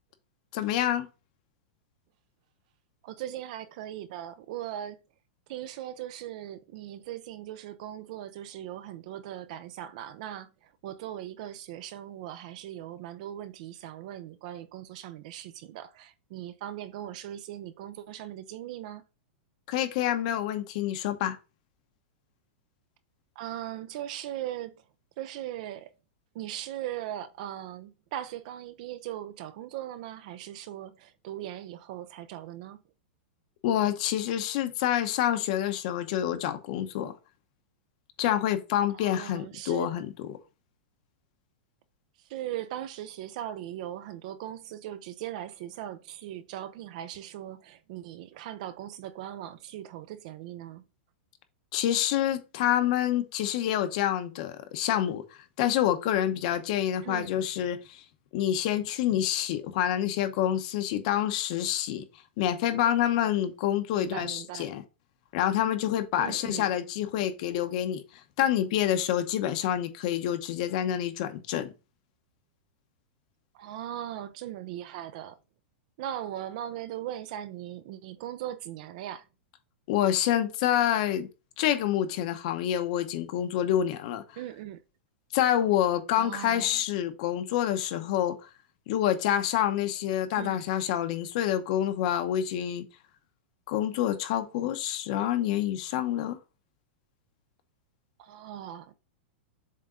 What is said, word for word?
怎么样？我最近还可以的。我听说就是你最近就是工作就是有很多的感想嘛。那我作为一个学生，我还是有蛮多问题想问你关于工作上面的事情的。你方便跟我说一些你工作上面的经历吗？可以，可以啊，没有问题，你说吧。嗯，就是就是你是嗯大学刚一毕业就找工作了吗？还是说读研以后才找的呢？我其实是在上学的时候就有找工作，这样会方便嗯，很多是很多。是当时学校里有很多公司就直接来学校去招聘，还是说你看到公司的官网去投的简历呢？其实他们其实也有这样的项目，但是我个人比较建议的话，就嗯是你先去你喜欢的那些公司去当实习，免费帮他们工作一明白段明白。时间，然后他们就会把剩下嗯嗯，的机会给留给你。当你毕业的时候，基本上你可以就直接在那里转正。哦，这么厉害的。那我冒昧的问一下你，你工作几年了呀？我现在这个目前的行业，我已经工作六年了。嗯嗯，在我刚开哦，始工作的时候，如果加上那些大大嗯，小小零碎的工的话，我已经工作超过十二年以上了。哦，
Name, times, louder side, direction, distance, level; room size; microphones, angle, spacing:
voice 1, 0.5-1.1 19.7-21.4 33.6-37.1 38.2-40.3 51.7-55.2 55.6-58.0 58.3-62.0 62.4-64.8 65.3-68.0 68.4-71.7 79.9-81.3 81.6-84.2 85.3-88.4 88.9-92.8 93.7-96.4, left 11 dB, 40° left, 0.9 m, -27 dB
voice 2, 3.0-5.0 5.5-19.0 23.4-24.8 25.2-25.9 26.3-32.8 38.9-39.9 42.3-50.8 57.0-57.4 63.9-64.7 66.2-66.7 73.5-75.4 76.0-79.2 84.4-84.8 86.2-86.8 90.3-90.6 98.2-98.9, right 12 dB, 40° right, 0.5 m, -39 dB
7.5 x 3.6 x 3.8 m
supercardioid pair, 175°, 6 cm